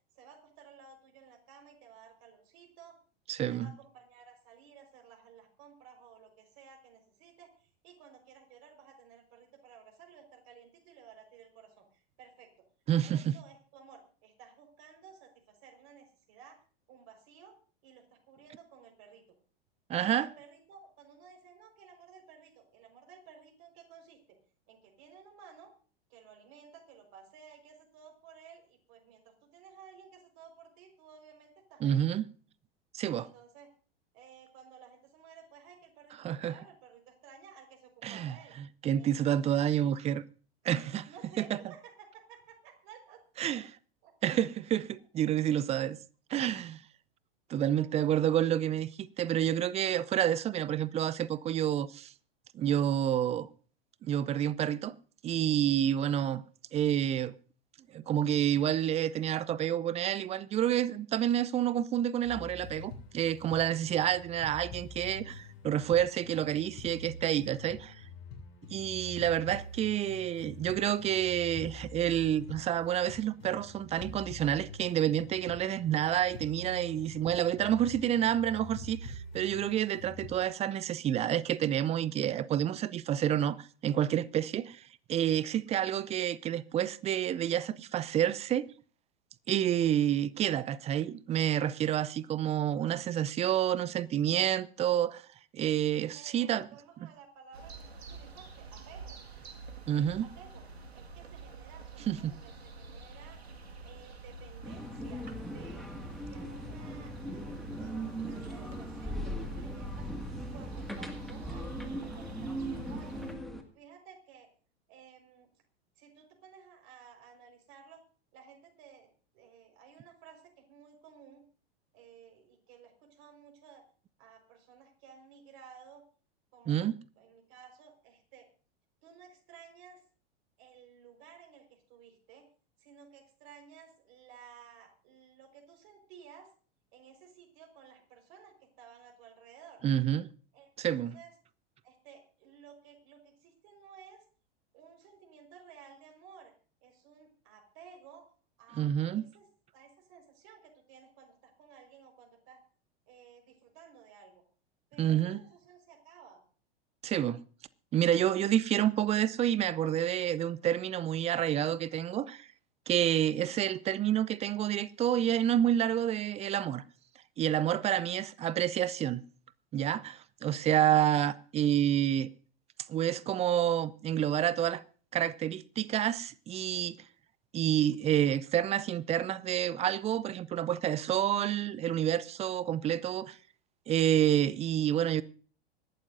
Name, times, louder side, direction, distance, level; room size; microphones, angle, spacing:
voice 1, 0.1-3.0 3.5-12.7 13.0-17.6 17.8-19.3 19.9-24.4 24.7-25.7 26.1-32.1 33.1-33.7 34.1-38.5 39.0-39.6 41.0-43.6 44.0-44.1 47.7-48.2 96.1-99.2 99.9-100.6 100.9-103.4 103.8-105.9 106.2-110.1 110.5-113.2 113.7-114.5 114.9-115.5 116.0-118.0 118.3-121.4 121.9-123.8 124.2-126.0 126.5-128.5 129.0-130.0 130.6-132.5 132.8-136.5 136.9-139.8 140.5-141.3 141.8-144.3 144.7-146.5 146.8-148.3 148.6-149.5 149.7-152.6 153.1-154.4 154.9-156.4, right 7 dB, 45° right, 4.8 m, -55 dB
voice 2, 3.3-3.7 12.9-13.3 19.9-20.3 31.8-32.3 32.9-33.3 36.2-36.5 38.0-38.3 38.8-40.2 40.6-41.1 41.4-41.5 43.4-43.6 44.2-46.0 46.3-46.8 47.5-52.1 52.5-53.5 54.0-54.9 55.2-56.4 56.7-57.3 57.9-68.0 68.7-84.8 85.1-88.7 89.5-95.2 95.5-96.7 99.9-100.3 102.1-102.3 126.7-127.0 139.8-140.3 140.8-141.1 148.8-149.2 155.0-155.4 157.0-157.4 157.9-162.5 162.9-166.8 167.4-169.2 169.7-172.3 172.9-174.8 175.1-177.0 177.5-183.4 183.9-185.2, right 11 dB, 20° right, 0.6 m, -29 dB
sound 1, 62.2-80.4, left 2 dB, 45° left, 6.5 m, -46 dB
sound 2, 97.5-113.3, right 4 dB, 80° right, 2.0 m, -48 dB
sound 3, 104.6-113.6, equal, ahead, 2.0 m, -39 dB
25.0 x 12.0 x 2.7 m
figure-of-eight pair, 95°, 31 cm